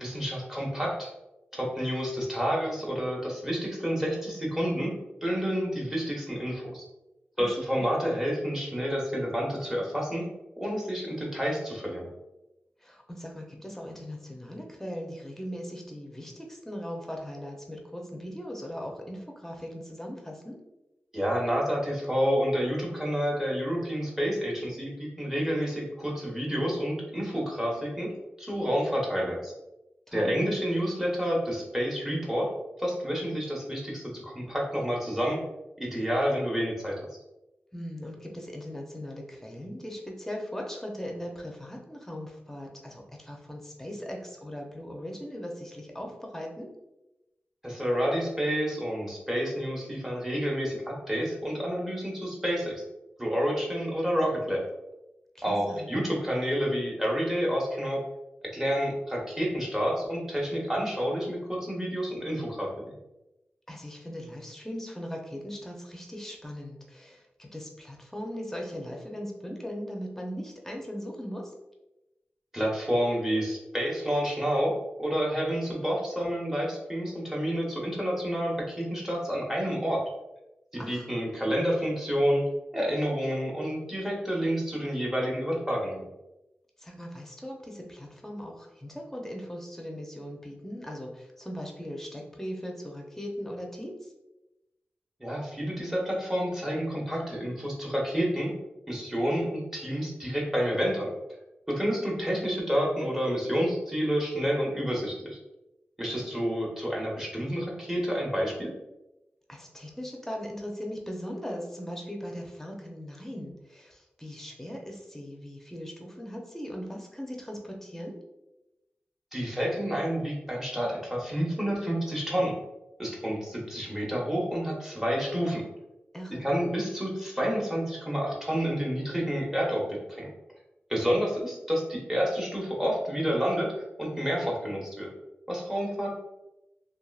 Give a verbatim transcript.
Wissenschaft kompakt. Top-News des Tages oder das Wichtigste in sechzig Sekunden bündeln die wichtigsten Infos. Solche Formate helfen, schnell das Relevante zu erfassen, ohne sich in Details zu verlieren. Und sag mal, gibt es auch internationale Quellen, die regelmäßig die wichtigsten Raumfahrt-Highlights mit kurzen Videos oder auch Infografiken zusammenfassen? Ja, NASA T V und der YouTube-Kanal der European Space Agency bieten regelmäßig kurze Videos und Infografiken zu Raumfahrt-Highlights. Der Toll. englische Newsletter The Space Report fasst wöchentlich das Wichtigste zu kompakt nochmal zusammen, ideal, wenn du wenig Zeit hast. Hm, und gibt es internationale Quellen, die speziell Fortschritte in der privaten Raumfahrt, also etwa von SpaceX oder Blue Origin, übersichtlich aufbereiten? Tesla Space und Space News liefern regelmäßig Updates und Analysen zu SpaceX, Blue Origin oder Rocket Lab. Auch Klasse. YouTube-Kanäle wie Everyday Astronaut erklären Raketenstarts und Technik anschaulich mit kurzen Videos und Infografiken. Also ich finde Livestreams von Raketenstarts richtig spannend. Gibt es Plattformen, die solche Live-Events bündeln, damit man nicht einzeln suchen muss? Plattformen wie Space Launch Now oder Heavens Above sammeln Livestreams und Termine zu internationalen Raketenstarts an einem Ort. Sie Ach, bieten Kalenderfunktionen, Erinnerungen und direkte Links zu den jeweiligen Übertragungen. sag mal, weißt du, ob diese Plattformen auch Hintergrundinfos zu den Missionen bieten? Also zum Beispiel Steckbriefe zu Raketen oder Teams? Ja, viele dieser Plattformen zeigen kompakte Infos zu Raketen, Missionen und Teams direkt beim Event an. So findest du technische Daten oder Missionsziele schnell und übersichtlich. Möchtest du zu einer bestimmten Rakete ein Beispiel? Also technische Daten interessieren mich besonders, zum Beispiel bei der Falcon neun. Wie schwer ist sie? Wie viele Stufen hat sie? Und was kann sie transportieren? Die Falcon neun wiegt beim Start etwa fünfhundertfünfzig Tonnen, ist rund siebzig Meter hoch und hat zwei Stufen. Sie Irre. kann bis zu zweiundzwanzig Komma acht Tonnen in den niedrigen Erdorbit bringen. Besonders ist, dass die erste Stufe oft wieder landet und mehrfach genutzt wird, was Raumfahrt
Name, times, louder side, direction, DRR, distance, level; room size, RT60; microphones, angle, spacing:
voice 1, 0.0-1.1 1.5-4.9 5.2-6.8 7.4-10.3 10.6-12.1 21.1-28.1 28.4-29.5 30.1-32.5 32.8-35.4 35.8-37.0 47.6-52.8 53.2-54.6 55.4-58.0 58.5-62.7 72.5-74.7 75.0-80.0 80.7-82.4 82.7-86.0 95.2-98.5 98.9-101.1 101.7-105.4 106.0-108.7 119.3-122.5 123.0-125.6 126.4-130.3 130.9-133.7 134.0-135.1 135.5-136.1, equal, 10° right, -3 dB, 1.0 m, -29 dB
voice 2, 7.4-7.8 12.8-20.6 30.1-30.4 37.7-46.7 55.3-55.9 63.7-71.5 80.8-81.1 86.8-94.1 101.8-102.0 109.5-118.2 126.1-126.5, equal, 10° left, 0 dB, 0.6 m, -39 dB
2.8 x 2.3 x 2.3 m, 0.96 s
cardioid pair, 45°, 4 cm